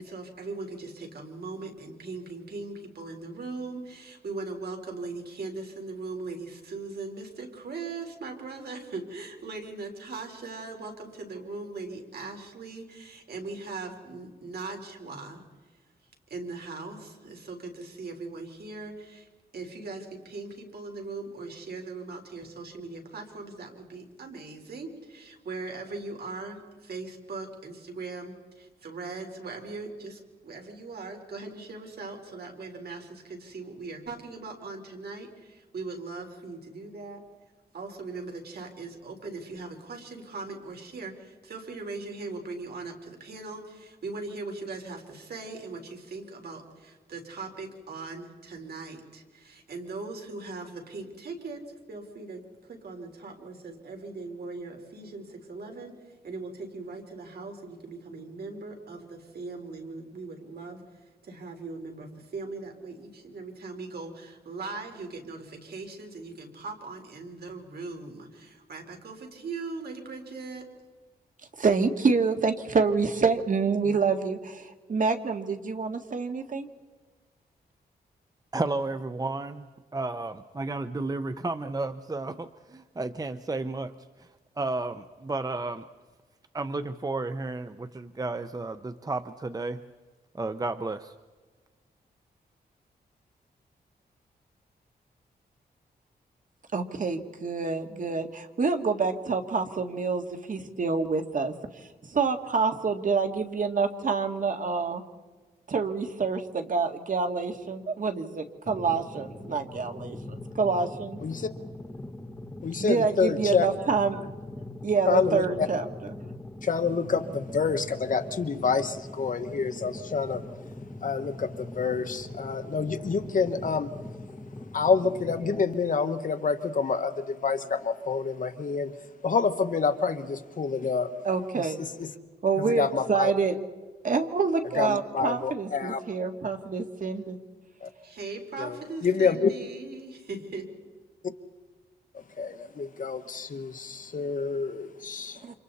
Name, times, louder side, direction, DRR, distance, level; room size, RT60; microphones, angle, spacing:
voice 1, 0.0-15.4 16.3-19.3 19.5-37.2 37.7-51.6 51.9-52.4 52.7-55.9 56.2-60.8 61.2-70.6 138.0-140.6, right 3 dB, 70° right, 2 dB, 4.3 m, -39 dB
voice 2, 71.6-76.7 96.7-105.0 105.7-111.2 112.8-114.2 114.8-115.9 131.2-131.8 132.4-133.5 134.0-137.4 145.4-145.5, right 4 dB, 50° right, 6 dB, 1.9 m, -27 dB
voice 3, 78.5-79.6 79.9-83.9 84.2-84.3 84.6-85.8 86.5-89.8 90.3-91.1, right 2 dB, 20° right, 11 dB, 0.7 m, -32 dB
sound 1, 108.7-125.6, left 1 dB, 15° left, 1.3 m, -42 dB
voice 4, 112.6-113.7 115.1-115.7 116.6-120.4 121.0-123.9 124.7-128.9 129.2-131.1 131.6-131.7 132.8-133.3 134.8-136.0 137.8-137.9 138.6-139.5 142.1-145.4, left 5 dB, 50° left, 8 dB, 1.4 m, -27 dB
30.0 x 27.0 x 4.2 m, 1.4 s
wide cardioid pair, 105°, 17 cm